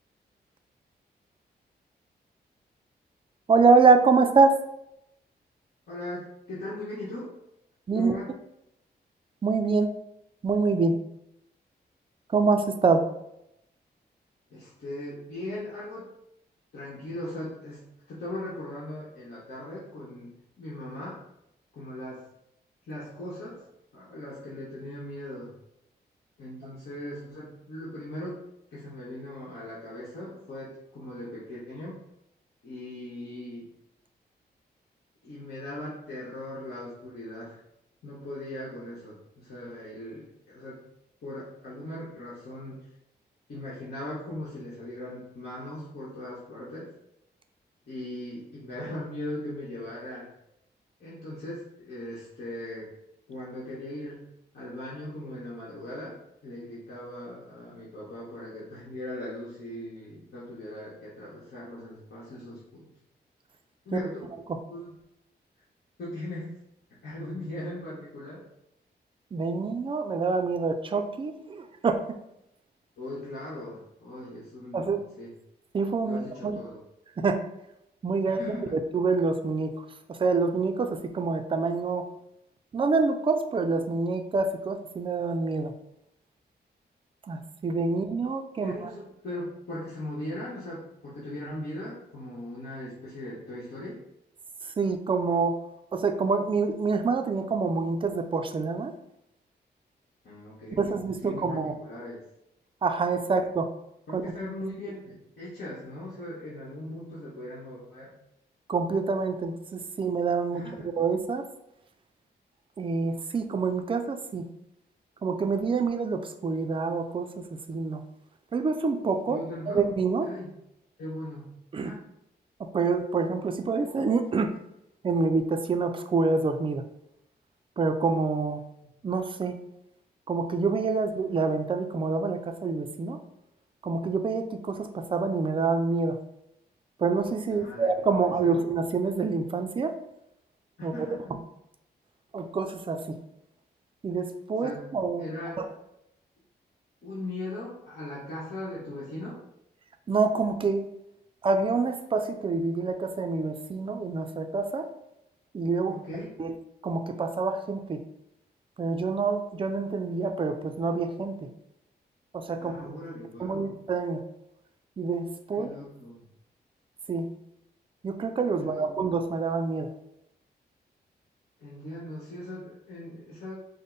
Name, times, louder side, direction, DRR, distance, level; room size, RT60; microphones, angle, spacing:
voice 1, 3.5-4.6 7.9-8.1 9.4-9.9 10.4-11.0 12.3-13.1 63.9-64.0 69.3-72.2 74.7-75.0 75.7-76.5 77.2-77.4 78.0-78.4 78.7-79.7 80.1-82.1 82.7-85.7 87.3-88.9 94.8-95.6 95.9-98.9 100.8-101.7 102.8-103.7 104.1-104.2 108.7-110.6 111.0-111.5 112.8-114.5 115.2-118.0 118.5-119.4 119.7-120.3 121.7-121.9 122.6-124.6 125.0-126.8 127.8-128.6 129.0-129.6 130.3-133.2 133.8-136.2 137.0-139.9 140.8-140.9 142.3-143.2 144.0-145.2 145.6-145.7 150.1-150.9 151.4-154.9 155.5-156.0 156.4-156.5 156.8-158.0 158.8-161.4 162.3-162.7 163.4-164.2 165.0-165.7 167.1-167.3 168.0-169.9, right 4 dB, 30° right, 7 dB, 0.4 m, -26 dB
voice 2, 5.9-7.3 7.9-8.3 14.5-16.1 16.7-20.3 20.6-21.2 21.7-22.2 22.9-23.6 23.9-25.5 26.4-28.4 28.7-32.0 32.6-33.7 35.2-37.6 38.0-40.8 41.2-42.9 43.5-46.9 47.9-50.3 51.0-52.9 53.3-54.3 54.5-62.9 63.8-64.3 64.7-64.9 66.0-66.5 67.0-68.4 73.0-75.4 76.0-76.8 78.2-78.8 87.9-88.0 88.6-94.0 100.2-100.9 101.2-102.2 103.3-103.4 104.1-108.1 110.5-110.9 119.3-119.9 120.2-120.5 121.0-122.1 128.8-128.9 137.5-137.9 138.2-138.6 140.8-141.3 144.6-144.8 145.2-145.7 147.0-149.4 155.9-156.4 162.6-163.7 165.6-166.2 168.6-169.1 171.6-173.5, left 1 dB, 70° left, -8 dB, 1.2 m, -39 dB
5.3 x 2.1 x 3.9 m, 0.81 s
wide cardioid pair, 120°, 17 cm